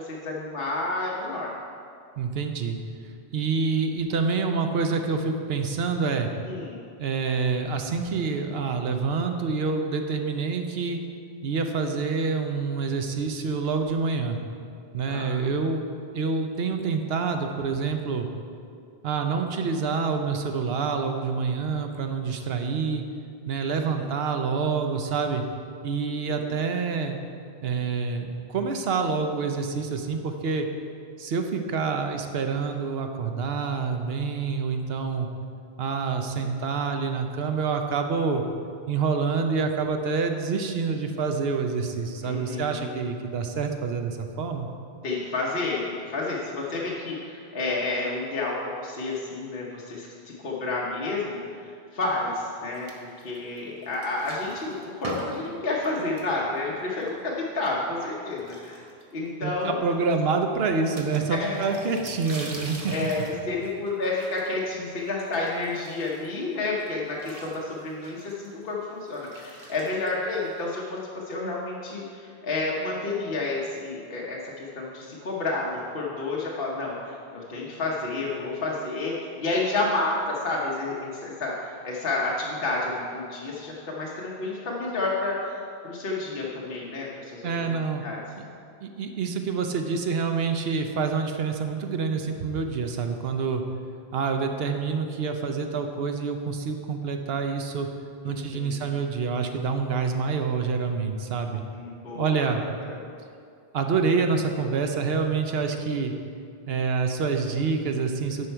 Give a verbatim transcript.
você desanimar é menor. Entendi. E e também uma coisa que eu fico pensando é, eh, assim que, ah, levanto e eu determinei que ia fazer um exercício logo de manhã, né, Tá. eu eu tenho tentado, por exemplo, ah, não utilizar o meu celular logo de manhã para não distrair, né, levantar logo, sabe, e até, eh, começar logo o exercício, assim, porque se eu ficar esperando acordar bem ou então, ah, sentar ali na cama, eu acabo enrolando e acabo até desistindo de fazer o exercício, sabe. Você acha Uhum. que que dá certo fazer dessa forma? Tem que fazer, tem que fazer. Se você vê que é é o ideal pra você, assim, né, você se cobrar mesmo, faz, né, porque a a a gente o corpo ele não quer fazer nada, né, ele prefere ficar deitado, com certeza. Ele tá Então programado para isso, né, só ficar quietinho ali, né. É, se ele puder ficar quietinho sem gastar energia ali, né, porque na questão da sobrevivência, é assim que o corpo funciona, é melhor pra ele. Então se eu fosse você, eu realmente, eh, manteria esse e essa questão de se cobrar, né, acordou já fala: "Não, eu tenho que fazer, eu vou fazer", e aí já mata, sabe, esse essa essa atividade ali no dia, você já fica mais tranquilo e fica melhor pra para o seu dia também, né, para as suas outras É, não, atividades. i i isso que você disse realmente faz uma diferença muito grande, assim, para o meu dia, sabe, quando, ah, eu determino que ia fazer tal coisa e eu consigo completar isso antes de iniciar meu dia, eu acho que dá um gás maior geralmente, sabe. Uhum, boa. Olha, adorei a nossa conversa, realmente acho que, eh, as suas dicas, assim, isso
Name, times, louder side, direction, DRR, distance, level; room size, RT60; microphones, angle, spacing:
voice 1, 0.0-1.5 6.5-6.8 15.1-15.3 23.6-24.1 26.3-26.5 36.3-36.5 42.2-43.1 45.0-58.8 59.1-59.8 61.4-61.9 62.9-71.0 71.2-85.5 85.8-87.7 88.0-88.2 98.2-98.9 101.7-103.0, left 2 dB, 65° left, -4 dB, 1.1 m, -30 dB
voice 2, 2.2-2.8 3.3-6.3 7.0-11.0 11.4-14.4 14.9-15.8 16.1-18.3 19.0-23.0 23.5-25.4 25.8-27.2 27.6-30.7 31.2-35.3 35.8-38.4 38.9-44.7 59.4-63.1 87.4-88.0 88.8-93.6 94.1-97.9 98.2-101.6 102.1-102.6 103.7-106.1 106.7-108.5, right 5 dB, 70° right, 5 dB, 0.9 m, -27 dB
sound 1, 52.7-53.6 53.8-57.7 58.3-59.3 59.6-59.7 59.9-60.0 61.0-66.4 66.8-70.8, right 2 dB, 40° right, 0.9 m, -43 dB
9.8 x 5.5 x 4.5 m, 2.4 s
omnidirectional pair, 1.0 m